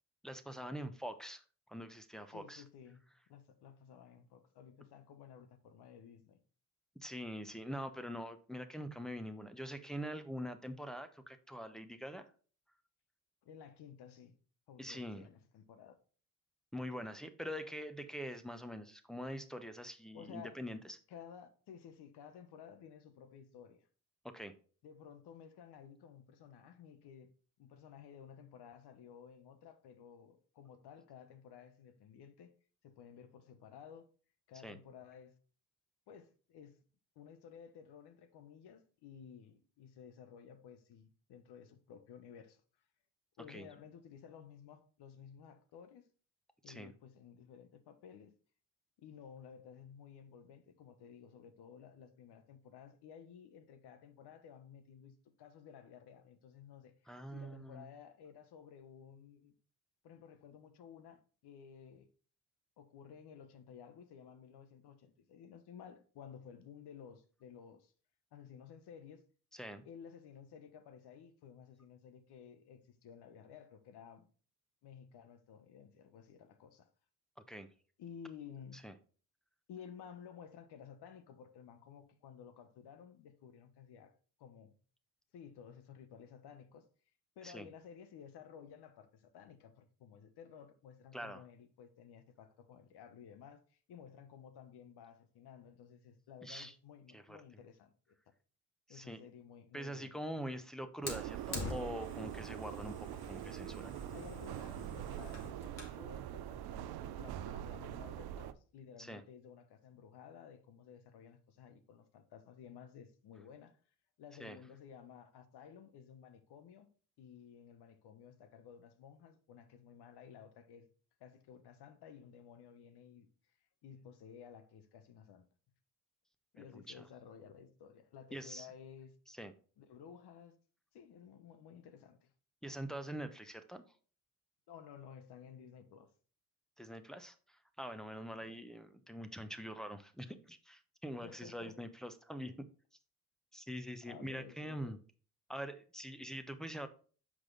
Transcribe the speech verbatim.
Las pasaban en Fox, cuando existía Sí, sí, Fox. sí. La, la pasaban en Fox. Ahorita están como en la plataforma de Disney. Sí, sí, no, pero no, mira que nunca me vi ninguna. Yo sé que en alguna temporada creo que actuaba Lady Gaga. En la quinta, sí. Fue muy buena Sí, también esa temporada. muy buena, sí, pero ¿de qué, de qué es más o menos? Es como de historias O así sea, independientes. cada, sí, sí, sí, cada temporada tiene su propia historia. Ok, De pronto mezclan ahí con un personaje que un personaje de una temporada salió en otra, pero como tal, cada temporada es independiente, se pueden ver por separado. Cada sí, temporada es, pues, es una historia de terror, entre comillas, y, y se desarrolla, pues, sí, dentro de su propio universo. Eh, ok, Generalmente utilizan los mismos, los mismos actores, eh, sí, pues en diferentes papeles. Y no, la verdad es muy envolvente, como te digo, sobre todo la- las primeras temporadas. Y allí, entre cada temporada, te van metiendo histo- casos de la vida real. Entonces, no sé, si la ah, temporada era sobre un, por ejemplo, recuerdo mucho una que ocurre en el ochenta y algo y se llama mil novecientos ochenta y seis, y seis, y no estoy mal, cuando fue el boom de los, de los asesinos en series. sí, El asesino en serie que aparece ahí fue un asesino en serie que existió en la vida real, creo que era mexicano, estadounidense, algo así era la cosa. ok, Y, sí, y el man lo muestran que era satánico, porque el man como que cuando lo capturaron descubrieron que hacía como, sí, todos esos rituales satánicos, pero ahí en la sí, serie sí desarrollan la parte satánica, porque como es de terror, muestran cómo claro. él pues tenía este pacto con el diablo y demás, y muestran cómo también va asesinando, entonces es, la verdad es muy, muy, Qué muy fuerte. interesante esa, esa Sí, serie, muy, pues muy así buena. como muy estilo cruda, ¿cierto? O como que se guardan un poco, como que censuran. Hay algunas temporadas que son crudas, como la última se llama Murder House, Sí, literalmente es de una casa embrujada, de cómo se desarrollan las cosas allí con los fantasmas y demás, es muy buena. La sí, segunda se llama Asylum, es de un manicomio y en el manicomio está a cargo de unas monjas, una que es muy mala y la otra que es casi que una santa y un demonio viene y, y posee a la que es casi una santa. Y me así se pucha. desarrolla la historia. La Y tercera es, es sí, de brujas, sí, es muy, muy muy interesante. y están todas en Netflix, ¿cierto? No, no, no, están en Disney Plus. Disney Plus. Ah, bueno, menos mal ahí eh, tengo un chonchullo raro. Tengo acceso a Disney Plus también. Sí, sí, sí. Ah, Mira pero que, mm, chévere. a ver, si, si yo te pudiese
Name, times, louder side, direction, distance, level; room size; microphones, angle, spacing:
voice 1, 0.2-1.4 1.7-2.6 7.0-12.3 14.8-15.2 16.7-21.0 24.3-24.5 34.6-34.8 43.5-43.7 46.7-46.9 57.1-57.9 69.5-69.8 77.5-77.7 78.8-78.9 87.4-87.7 91.1-91.4 96.4-96.7 97.1-97.4 98.9-99.2 99.7-102.9 103.2-103.9 109.0-109.2 114.4-114.6 126.6-127.1 128.3-128.7 129.3-129.5 132.6-133.8 136.8-142.5 143.5-145.0 145.5-146.9, equal, ahead, 0.8 m, -44 dB
voice 2, 2.3-3.0 3.3-6.4 13.4-14.4 14.7-16.0 20.1-20.6 21.1-23.9 24.8-27.3 27.6-32.5 32.8-34.1 34.5-35.4 36.1-36.8 37.2-42.6 43.4-46.1 46.6-48.3 49.0-56.9 57.3-59.5 60.0-62.1 62.8-67.9 68.3-69.2 69.8-74.3 74.8-76.9 78.0-78.8 79.7-84.1 84.4-84.7 85.3-86.9 87.4-98.1 98.9-100.2 104.1-113.8 114.2-116.9 117.2-120.9 121.2-123.3 123.8-125.5 126.5-129.2 129.8-130.6 130.9-132.3 134.7-136.1 138.4-138.5 141.2-141.8 144.0-144.9, left 7 dB, 65° left, 1.1 m, -55 dB
sound 1, 101.0-108.5, right 12 dB, 60° right, 0.6 m, -44 dB
Fire, 101.1-106.0, left 3 dB, 35° left, 2.3 m, -47 dB
6.2 x 4.8 x 3.9 m
supercardioid pair, 65°, 43 cm